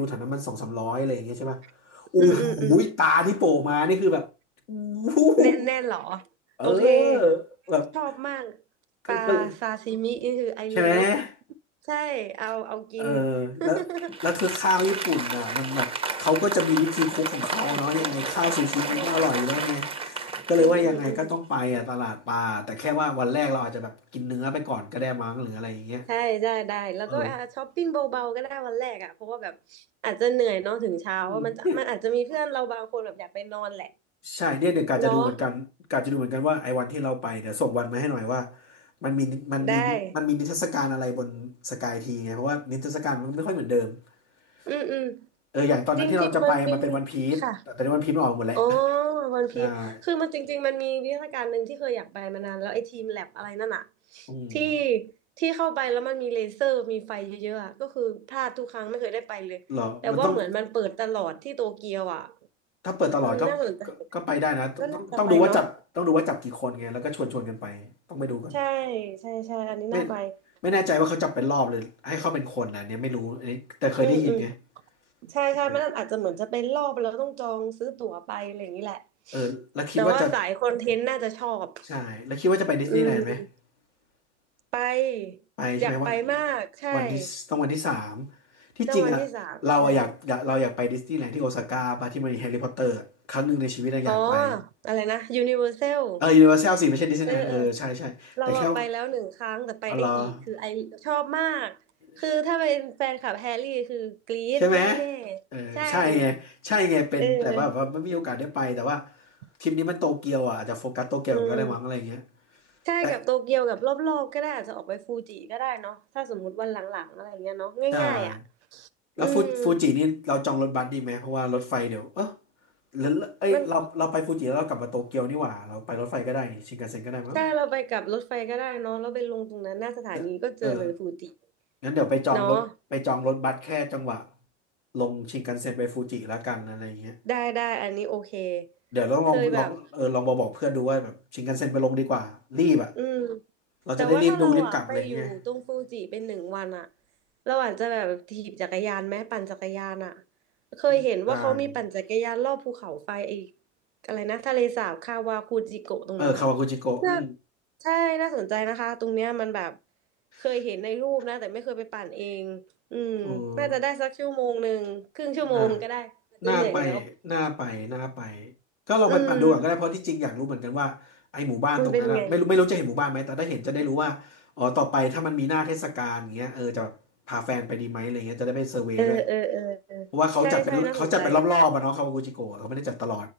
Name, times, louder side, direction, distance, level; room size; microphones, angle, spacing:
voice 1, 0.0-1.6 1.9-4.3 4.7-5.7 6.6-7.4 7.7-8.0 9.0-9.5 10.8-11.3 13.0-13.8 14.2-26.1 27.1-27.3 31.2-31.8 34.2-35.6 35.9-38.6 39.0-44.0 45.5-47.4 47.8-48.6 49.5-50.0 54.3-54.6 59.7-60.6 62.8-63.5 64.1-68.6 69.9-70.1 70.6-74.5 75.7-75.8 79.3-80.3 81.9-83.4 85.6-86.1 86.9-88.3 88.8-89.3 89.6-94.5 96.2-98.8 99.9-100.4 104.6-105.1 105.5-109.1 109.6-112.2 113.0-113.2 117.9-118.4 119.2-122.4 122.9-127.5 130.1-130.3 130.6-130.9 131.8-132.6 132.9-134.3 134.9-137.2 138.9-142.9 143.9-145.3 151.3-151.6 156.2-157.3 160.3-160.4 163.2-163.8 165.5-165.8 166.4-168.5 168.9-171.0 171.3-176.9 177.3-179.2 180.1-183.3, left 3 dB, 85° left, 1.6 m, -26 dB
voice 2, 2.2-2.8 5.4-6.2 6.6-7.2 7.9-8.6 9.1-11.1 11.9-13.3 13.6-14.1 18.8-19.5 20.5-21.4 26.1-33.9 35.0-35.4 39.6-40.1 44.7-45.3 46.0-47.0 47.3-47.6 48.6-53.9 54.1-55.1 55.4-59.6 60.0-62.3 63.2-63.9 64.8-65.6 68.5-70.3 74.0-74.5 75.2-79.5 79.9-81.8 82.9-83.5 84.7-85.4 85.8-87.3 88.9-90.1 94.1-96.2 97.3-97.7 98.4-101.8 102.2-105.4 105.8-106.2 107.2-107.7 111.3-111.8 112.9-118.4 118.7-118.9 119.2-119.8 123.5-123.7 127.3-131.3 132.3-132.7 137.2-138.7 139.3-139.7 143.0-143.4 144.0-146.9 147.5-150.2 150.7-153.5 154.1-156.4 157.0-157.2 157.8-159.8 160.4-162.6 162.9-166.1 166.4-167.0 169.1-169.6 171.8-172.4 179.0-180.1 180.4-181.4, right 11 dB, 75° right, 0.7 m, -28 dB
Applause, 14.0-21.6, right 4 dB, 15° right, 0.8 m, -31 dB
7.7 x 5.0 x 3.3 m
figure-of-eight pair, 70°, 35 cm